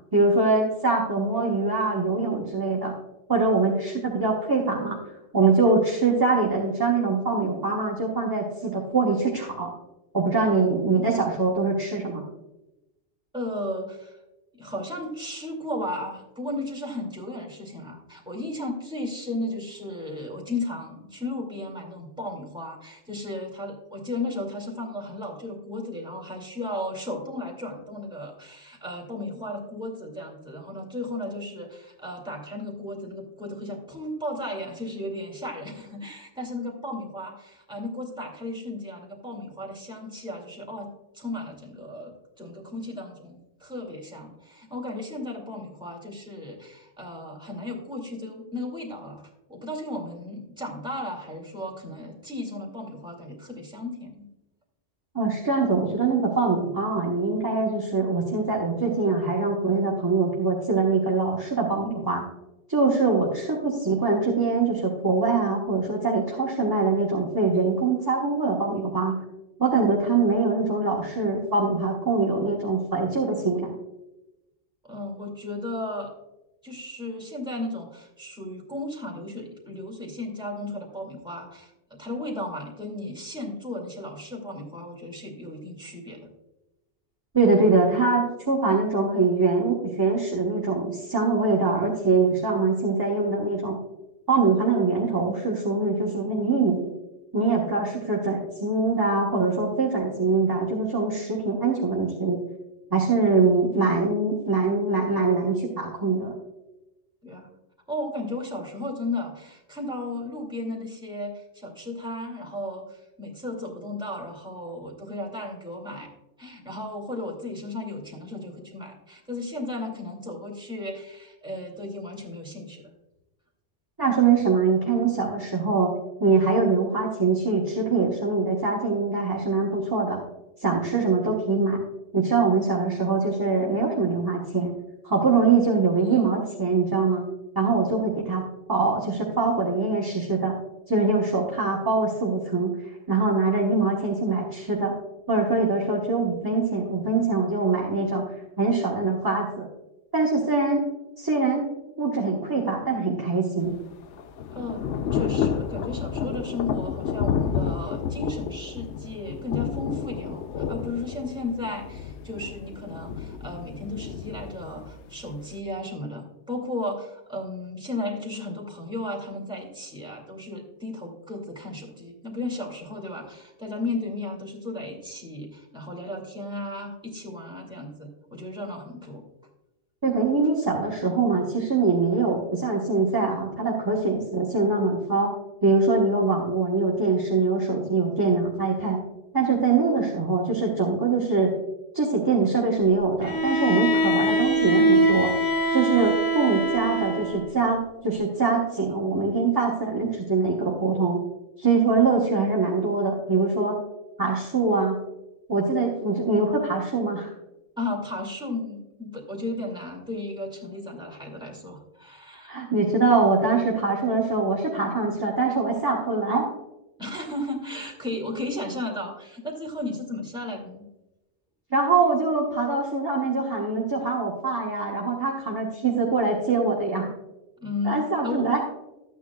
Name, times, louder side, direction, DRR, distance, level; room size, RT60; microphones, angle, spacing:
voice 1, 0.1-2.9 3.3-5.0 5.3-9.7 10.1-12.2 55.1-62.2 62.7-69.1 69.6-73.7 87.3-93.8 94.3-96.9 97.3-102.4 102.9-106.3 124.0-125.9 126.2-130.2 130.6-131.8 132.1-134.7 135.0-137.2 137.5-138.4 138.7-140.5 140.9-142.7 143.1-144.9 145.3-148.2 148.6-149.7 150.1-150.8 151.2-151.7 152.0-153.7 180.0-185.3 185.6-189.0 189.3-191.5 191.9-195.3 195.7-201.2 201.6-203.8 204.2-205.0 205.5-207.3 212.5-216.5 221.7-227.1 227.8-228.6, right 4 dB, 20° right, -3 dB, 1.2 m, -23 dB
voice 2, 13.3-14.2 14.5-54.3 74.8-76.1 76.6-86.3 107.2-107.5 107.9-116.1 116.4-122.9 154.5-154.9 155.1-179.2 207.8-212.6 217.0-220.9 227.6-228.5, left 2 dB, 5° right, -2 dB, 2.2 m, -34 dB
Thunder / Rain, 153.7-165.6, left 8 dB, 80° left, 0.9 m, -30 dB
Bowed string instrument, 193.2-197.5, right 1 dB, 20° left, 1.8 m, -23 dB
13.0 x 9.1 x 2.3 m, 0.96 s
omnidirectional pair, 1.2 m